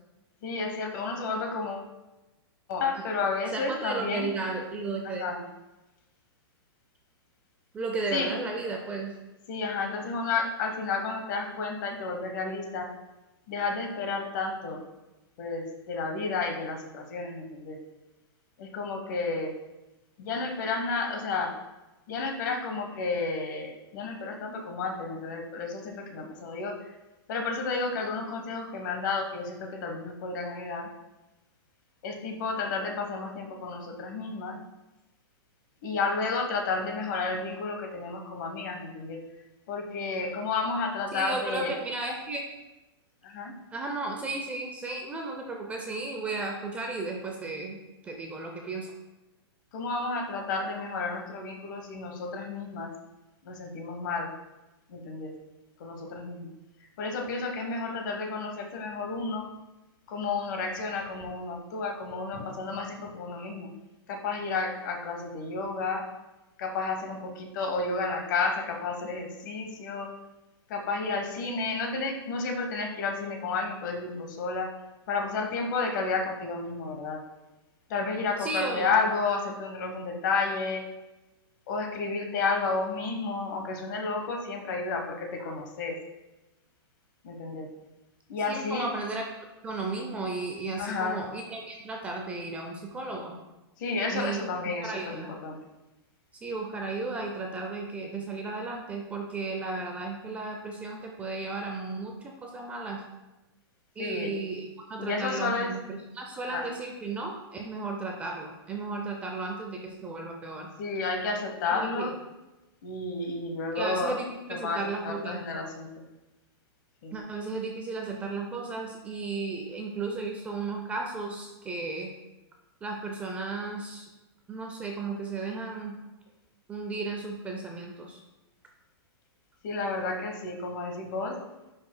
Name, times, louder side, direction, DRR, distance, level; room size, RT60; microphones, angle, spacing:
voice 1, 0.4-1.9 2.7-4.3 5.2-5.4 8.1-8.3 9.5-12.9 13.5-14.9 15.4-17.8 18.6-19.6 20.2-21.6 22.1-26.9 27.3-30.9 32.0-34.6 35.8-39.2 39.7-41.7 43.2-43.5 49.7-52.9 53.4-54.3 54.9-55.3 55.8-56.5 57.0-59.5 60.1-63.7 64.1-66.1 66.6-70.1 70.7-74.7 75.1-77.2 77.9-80.9 81.7-86.0 87.2-87.7 88.3-88.9 90.8-91.2 93.8-95.6 104.0-104.4 105.0-105.7 106.5-106.7 110.8-112.2 112.8-114.2 114.5-116.1 117.0-117.1 129.6-131.4, left 4 dB, 45° left, 3 dB, 1.1 m, -31 dB
voice 2, 3.5-5.2 7.7-9.2 41.1-42.4 43.7-47.8 48.0-48.9 78.4-78.9 88.5-89.2 89.6-93.3 94.1-95.3 96.4-103.0 104.0-110.7 111.7-112.1 113.7-115.4 117.1-122.1 122.8-124.1 124.5-126.0 126.7-128.2, right 3 dB, 10° right, 1 dB, 0.4 m, -34 dB
10.0 x 5.2 x 2.2 m, 1.0 s
hypercardioid pair, 160°, 14 cm